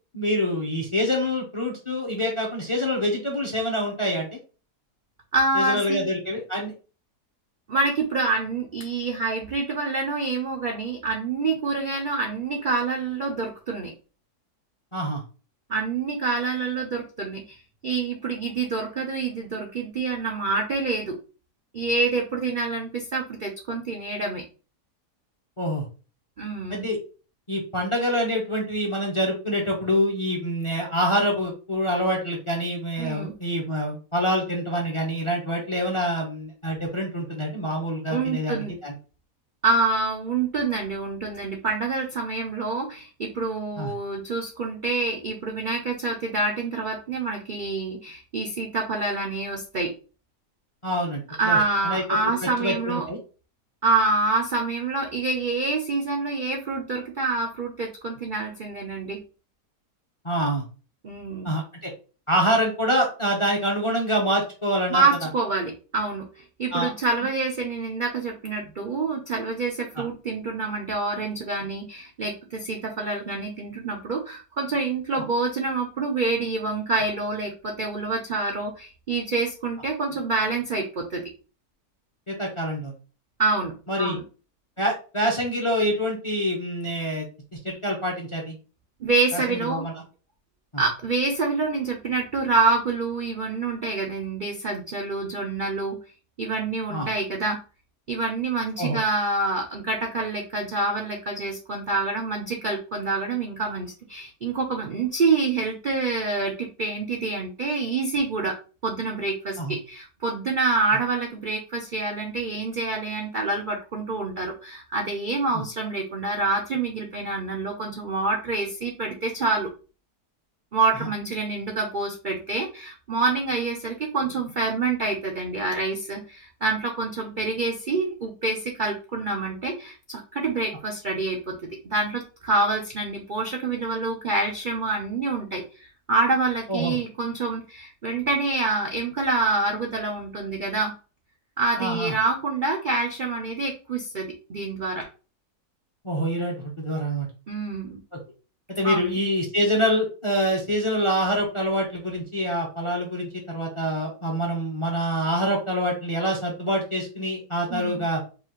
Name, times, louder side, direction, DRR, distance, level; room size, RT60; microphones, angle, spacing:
voice 1, 0.1-4.4 5.5-6.7 14.9-15.2 25.6-25.8 26.7-27.0 27.5-39.0 43.8-43.9 50.8-51.6 51.8-52.0 52.6-53.2 60.2-60.6 61.4-61.9 62.3-65.0 66.7-66.9 70.0-70.1 82.3-82.9 83.9-84.2 84.8-87.3 87.6-88.5 89.3-89.9 90.7-90.8 96.9-97.1 98.8-99.0 109.6-109.7 115.5-115.6 136.7-137.0 141.8-142.1 146.0-147.3 148.1-148.2 148.7-158.2, equal, 25° left, 0 dB, 0.7 m, -26 dB
voice 2, 5.3-6.0 7.7-13.9 15.7-17.6 17.8-21.1 21.7-24.4 26.4-26.9 33.0-33.3 38.1-38.7 39.6-49.9 51.4-53.1 53.8-59.2 61.0-61.5 64.9-80.8 81.1-81.2 83.4-83.7 84.0-84.2 89.0-89.8 90.8-96.0 96.4-97.6 98.1-108.5 108.8-119.7 120.7-131.5 131.9-140.9 141.6-145.1 147.5-148.0 148.8-149.2 157.7-158.0, right 3 dB, 55° right, 1 dB, 0.5 m, -27 dB
5.3 x 2.5 x 3.0 m, 0.35 s
omnidirectional pair, 1.7 m